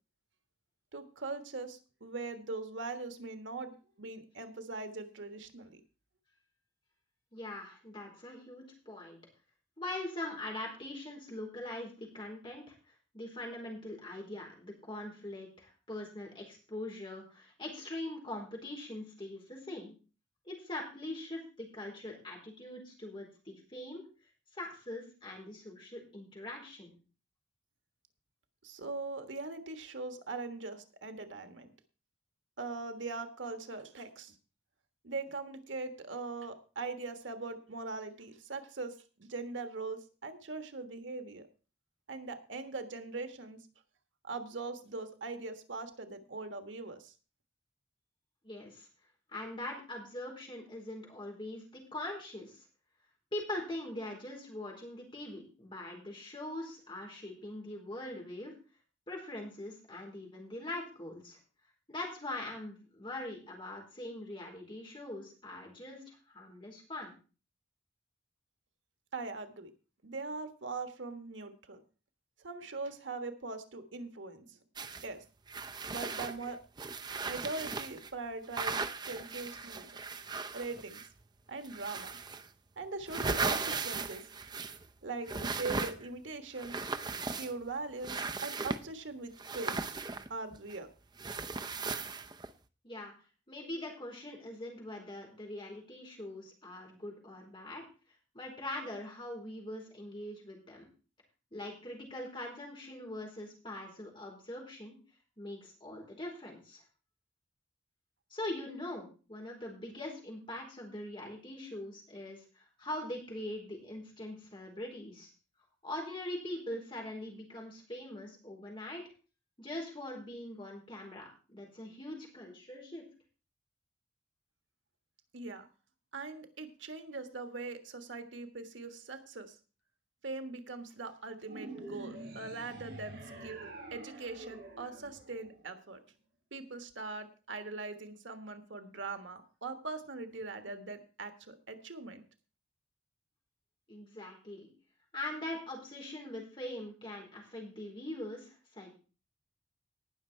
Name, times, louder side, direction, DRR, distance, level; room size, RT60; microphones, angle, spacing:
voice 1, 0.9-5.8 28.6-31.7 32.6-34.3 35.0-41.5 42.1-43.6 44.3-47.1 69.1-69.7 70.0-71.8 72.4-74.4 75.0-75.2 75.9-76.6 77.3-78.8 79.1-80.0 80.5-81.0 81.5-82.1 82.8-84.2 85.0-86.8 87.4-89.8 90.3-90.9 125.3-125.7 126.1-129.5 130.2-136.0 136.5-142.2, right 3 dB, 90° right, 8 dB, 1.5 m, -41 dB
voice 2, 7.3-9.2 9.8-12.8 13.1-19.9 20.4-24.1 24.5-26.9 48.4-48.9 49.3-52.6 53.3-58.6 59.1-61.4 61.9-67.1 92.8-93.1 93.5-97.9 98.3-100.9 101.5-105.0 105.4-106.8 108.3-115.3 115.8-119.0 119.6-123.1 143.9-144.7 145.1-149.0, left 1 dB, 25° left, 0 dB, 4.4 m, -42 dB
sound 1, 74.8-75.1 75.5-78.1 78.5-81.2 81.6-82.5 82.9-84.9 85.3-86.2 86.6-87.7 88.0-88.9 89.4-90.8 91.2-92.5, right 4 dB, 25° right, 0.6 m, -37 dB
sound 2, 131.4-136.0, right 2 dB, 65° right, 5.9 m, -47 dB
18.5 x 6.4 x 4.5 m, 0.35 s
head